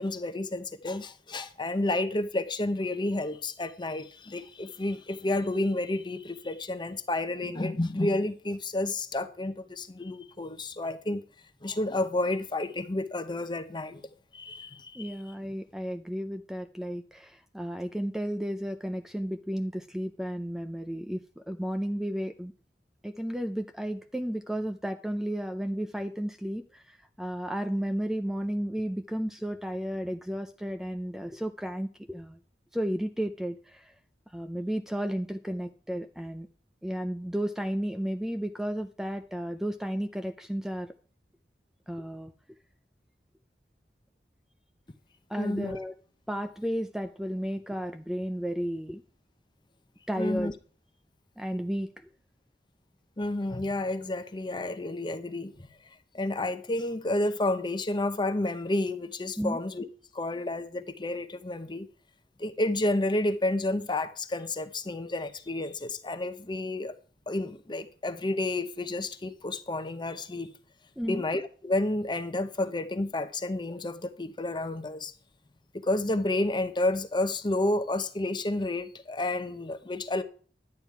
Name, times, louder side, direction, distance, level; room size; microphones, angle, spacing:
voice 1, 0.0-11.2 11.6-14.0 14.3-15.1 45.4-45.8 50.2-50.5 53.2-55.7 56.1-59.9 60.1-61.9 62.4-66.9 67.3-70.5 71.1-75.1 75.7-80.2, left 2 dB, 25° left, 0.8 m, -30 dB
voice 2, 15.0-22.5 23.0-32.4 32.7-33.9 34.3-36.5 36.8-40.9 41.9-42.3 45.3-45.9 46.3-49.0 50.1-50.5 51.4-52.1 59.4-59.6 71.0-71.2, equal, 5° right, 0.4 m, -33 dB
11.0 x 9.1 x 4.6 m
head